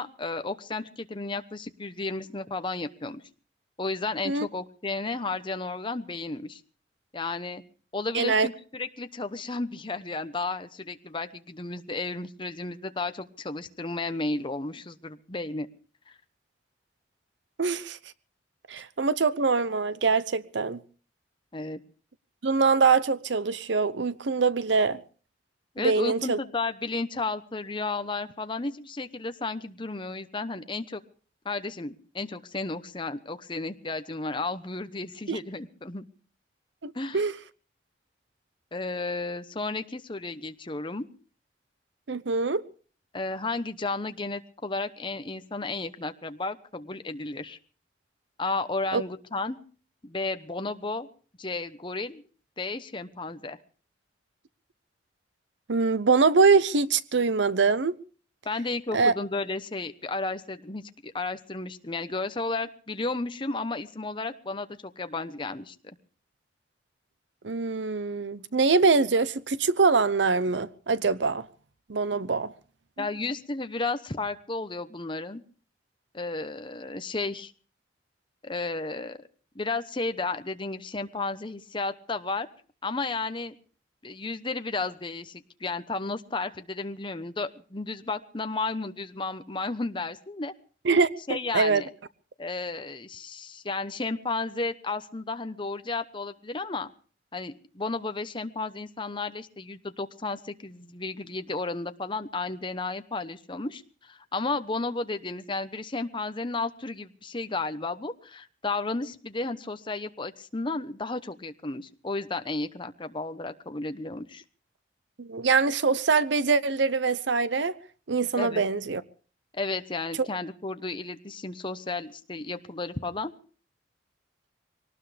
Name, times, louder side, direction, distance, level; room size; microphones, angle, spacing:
voice 1, 0.0-3.2 3.8-6.6 7.1-7.6 7.9-15.7 21.5-21.8 25.7-31.0 31.4-36.0 36.9-37.2 38.7-41.1 43.1-47.6 48.4-49.6 50.0-51.1 51.4-52.2 52.6-53.6 58.4-65.7 73.0-75.4 76.1-77.5 78.4-79.3 79.5-82.5 82.8-83.5 84.0-90.5 91.3-91.9 92.4-96.9 97.3-114.4 118.3-118.6 119.5-123.3, left 3 dB, 25° left, 0.9 m, -33 dB
voice 2, 8.1-8.5 17.6-18.0 18.7-20.8 22.4-25.0 25.8-26.4 35.3-35.4 36.8-37.3 42.1-42.6 48.9-49.0 55.7-58.0 58.9-59.1 67.4-71.4 71.9-72.5 90.8-91.1 91.5-91.8 115.2-117.7 118.1-119.0, right 4 dB, 75° right, 0.7 m, -23 dB
23.0 x 18.5 x 3.4 m
head